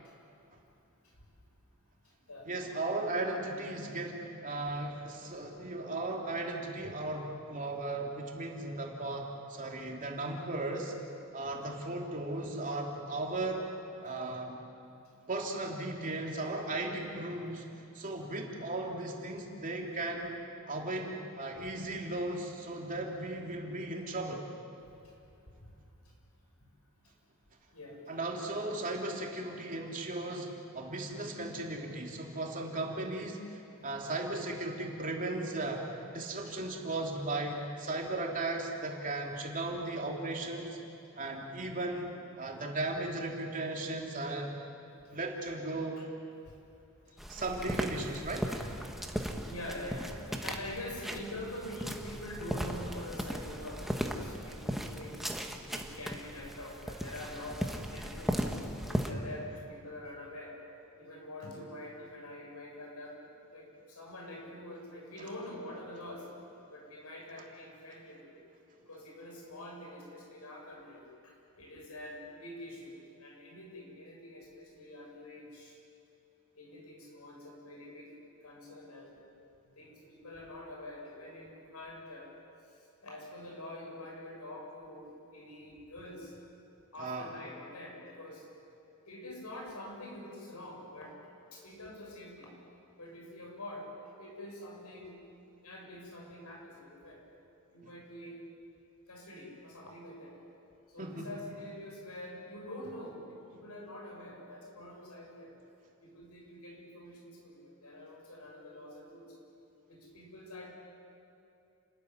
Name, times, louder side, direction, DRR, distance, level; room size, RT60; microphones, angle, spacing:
voice 1, 2.5-10.9 11.3-13.7 14.0-14.6 15.3-17.6 17.9-20.4 20.7-24.5 28.1-35.9 36.1-40.8 41.1-42.1 42.4-44.6 45.1-46.0 47.3-48.5 87.0-87.3 101.0-101.3, right 2 dB, 40° right, 0 dB, 3.1 m, -36 dB
sound 1, 47.2-59.1, equal, ahead, 1.5 m, -37 dB
voice 2, 49.4-50.1 50.4-55.2 55.7-58.5 58.9-60.5 61.0-66.3 66.7-68.3 68.8-75.8 76.5-79.2 79.7-82.4 83.0-86.4 86.9-88.5 89.1-91.1 91.5-92.5 93.0-95.2 95.6-97.2 97.7-98.5 99.1-100.3 100.9-105.5 106.0-109.3 109.9-110.7, left 1 dB, 85° left, -1 dB, 7.4 m, -46 dB
30.0 x 14.0 x 9.8 m, 2.8 s
head